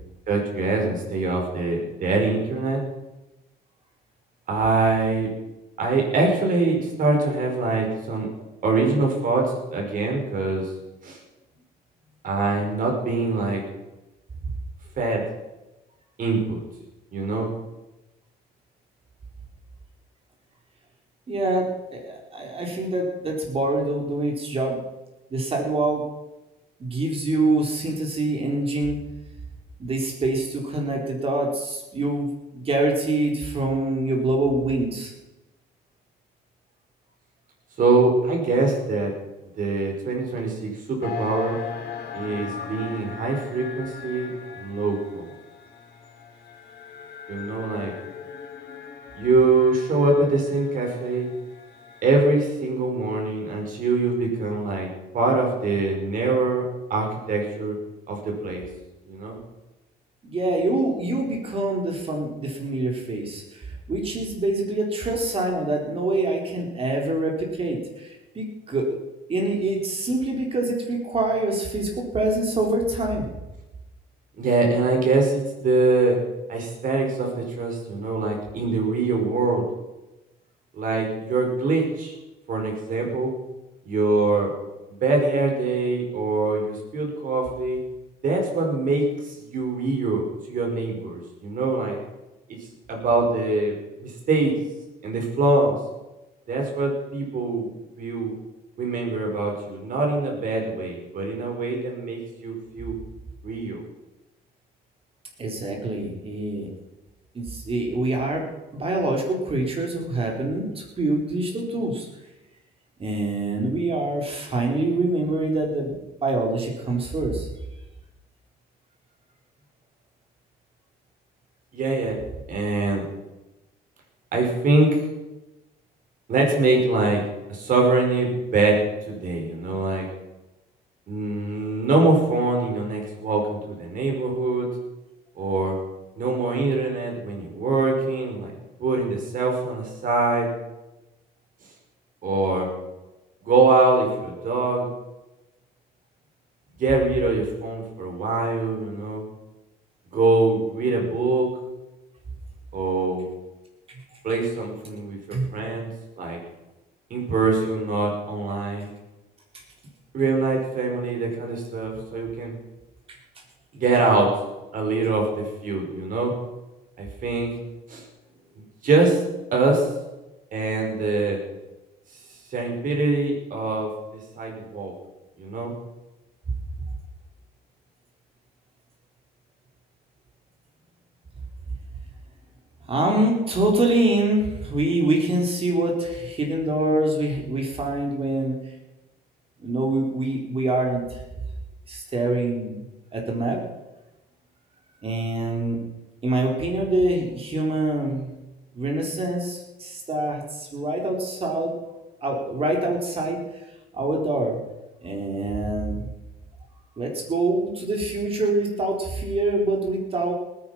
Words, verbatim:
cut grass and stay off the dead internet, I I actually start to have like some original thoughts again because I'm not being like fed input, you know? Yeah, I, I think that that's boring do- doing its job. The sidewalk gives you synthesis engine the space to connect the dots. You guarantee it from your global wins. So I guess that the twenty twenty-six superpower is being high frequency local. You know, like you show up at the same cafe every single morning until you become like part of the narrow architecture of the place, you know? Yeah, you you become the fam- the familiar face, which is basically a trust sign that no A I can ever replicate. Because and it's simply because it requires physical presence over time. Yeah, and I guess it's the aesthetics of the trust, you know, like in the real world. Like your glitch, for an example, your bad hair day or your spilled coffee, that's what makes you real to your neighbors, you know, like it's about the mistakes and the flaws. That's what people will remember about you, not in a bad way, but in a way that makes you feel real. Exactly. Eh, It's, eh, we are biological creatures who happen to build digital tools. And we are finally remembering that the biology comes first. Yeah, yeah. And I think let's make like a sovereignty bet today, you know, like mm, no more phone in your next walk into the neighborhood, or no more internet when you're working, like putting the cell phone aside, or go out if you're a dog, get rid of your phone for a while, you know, go read a book or play something with your friends, like in person, not online, real life family, that kind of stuff, so you can get out a little of the field, you know? I think just us and the serendipity of the sidewalk, you know? I'm totally in. We we can see what hidden doors we, we find when you know we, we, we aren't staring at the map. And in my opinion, the human renaissance starts right outside, out, right outside our door. And let's go to the future without fear, but without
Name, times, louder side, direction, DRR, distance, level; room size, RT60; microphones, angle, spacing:
voice 1, 0.3-2.8 4.5-5.3 5.8-8.3 8.6-10.7 11.0-11.2 12.2-13.6 15.0-15.2 16.2-16.6 17.1-17.5 37.8-39.1 39.6-41.6 42.1-45.3 47.3-47.9 49.1-51.3 52.0-56.6 56.9-57.8 58.1-58.6 59.1-59.4 74.4-76.2 76.5-79.6 80.7-82.1 82.5-83.3 83.8-84.5 85.0-87.8 88.2-92.0 92.5-92.6 92.9-94.5 95.0-95.8 96.5-97.7 98.0-98.3 98.8-102.9 103.4-103.8 121.7-122.2 122.5-123.0 124.3-125.0 126.3-127.2 127.5-128.8 129.1-130.1 131.1-134.7 135.4-135.7 136.2-138.5 138.8-140.5 142.2-142.7 143.4-144.9 146.8-149.2 150.1-151.5 152.7-153.2 154.2-155.9 156.2-156.4 157.1-158.9 160.1-162.5 163.7-164.3 164.7-166.3 167.0-167.5 167.9-168.0 168.8-169.2 169.5-169.9 170.5-171.4 172.5-173.9 174.3-174.9 175.4-175.7, right 3 dB, 50° right, 1 dB, 5.1 m, -23 dB
voice 2, 21.3-24.8 25.3-26.0 26.8-29.0 29.8-35.1 60.2-69.0 69.3-73.3 105.4-106.7 107.3-108.4 108.7-112.1 113.0-117.5 153.9-154.0 155.3-155.6 159.5-159.6 182.8-188.6 189.6-191.2 191.9-192.8 193.1-193.6 195.0-195.8 196.2-198.4 198.7-201.7 202.2-203.4 203.9-204.6 205.0-206.1 207.0-210.3, right 2 dB, 35° right, 1 dB, 4.3 m, -25 dB
sound 1, 41.0-52.4, left 6 dB, 75° left, 3.8 m, -38 dB
19.5 x 9.7 x 5.9 m, 1.0 s
cardioid pair, 110°, 17 cm